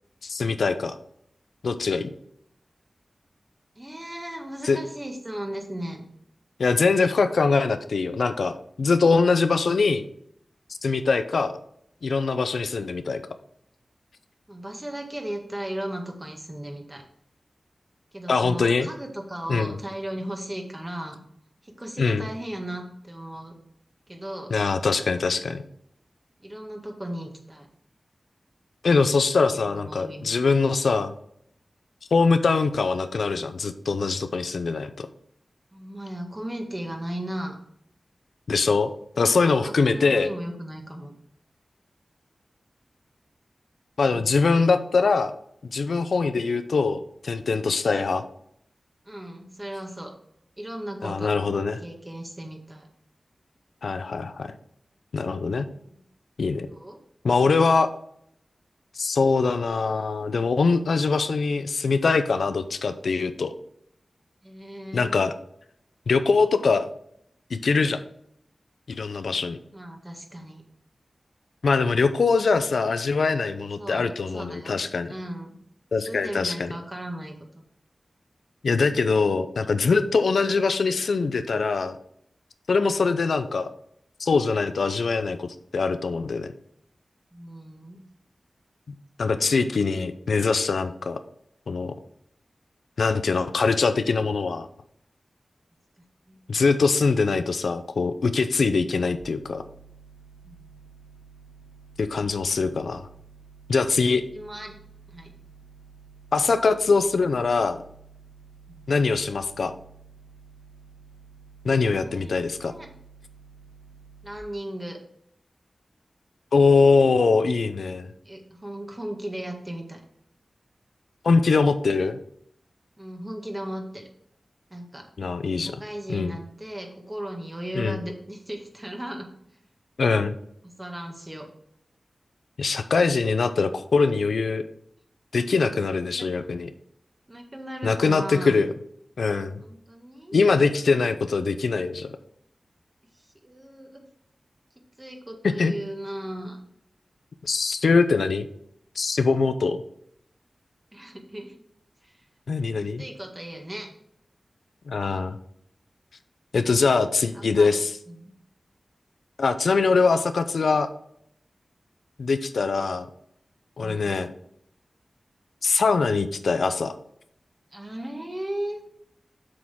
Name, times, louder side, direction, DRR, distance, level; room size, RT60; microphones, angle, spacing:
voice 1, 0.2-1.0 1.6-2.1 4.6-4.8 6.6-10.0 10.8-11.5 12.0-13.2 18.3-18.9 19.5-19.8 22.0-22.3 24.5-25.6 28.8-31.1 32.1-35.1 38.5-38.9 39.2-40.3 44.0-45.3 45.7-48.2 51.0-51.8 53.8-54.5 55.1-55.7 56.4-56.7 57.2-57.9 58.9-63.5 64.9-65.3 66.1-66.9 67.5-68.0 68.9-69.6 71.6-75.1 75.9-76.7 78.6-82.0 82.7-83.7 84.2-86.5 89.2-91.2 91.7-91.9 93.0-94.7 96.5-99.6 102.0-103.1 103.7-104.2 106.3-107.8 108.9-109.7 111.6-112.7 116.5-118.1 121.2-122.2 125.2-125.8 126.1-126.3 127.7-128.0 130.0-130.4 132.6-134.6 135.3-136.7 137.8-138.7 139.2-139.6 140.3-142.2 145.4-145.7 147.4-148.5 149.0-149.8 152.5-153.0 154.9-155.4 156.5-157.9 159.4-160.9 162.2-163.1 163.8-164.3 165.6-166.9, left 4 dB, 85° left, 10 dB, 0.6 m, -23 dB
voice 2, 3.8-6.0 14.5-17.0 18.1-21.2 21.6-23.6 24.1-24.5 26.4-27.7 29.5-30.4 35.7-37.6 39.3-41.1 49.1-50.1 50.6-51.3 51.8-52.9 55.7-56.0 56.7-57.0 64.4-65.1 69.7-70.6 73.8-74.8 75.1-75.6 76.1-77.4 87.3-88.1 96.3-96.4 100.4-100.7 104.3-104.7 105.1-105.3 108.7-108.9 112.0-112.9 114.2-115.0 118.3-120.0 123.0-124.1 124.7-125.1 125.6-129.3 130.8-131.5 136.2-136.3 137.3-138.6 139.6-140.5 143.1-144.0 145.0-146.6 150.9-151.6 152.0-152.2 153.0-153.9 157.3-157.8 158.1-158.3 163.8-164.1 167.7-168.8, right 1 dB, 20° right, 3 dB, 1.8 m, -36 dB
sound 1, 99.2-114.4, right 5 dB, 85° right, 1.4 m, -51 dB
7.6 x 6.3 x 3.6 m, 0.70 s
wide cardioid pair, 65°, 0 cm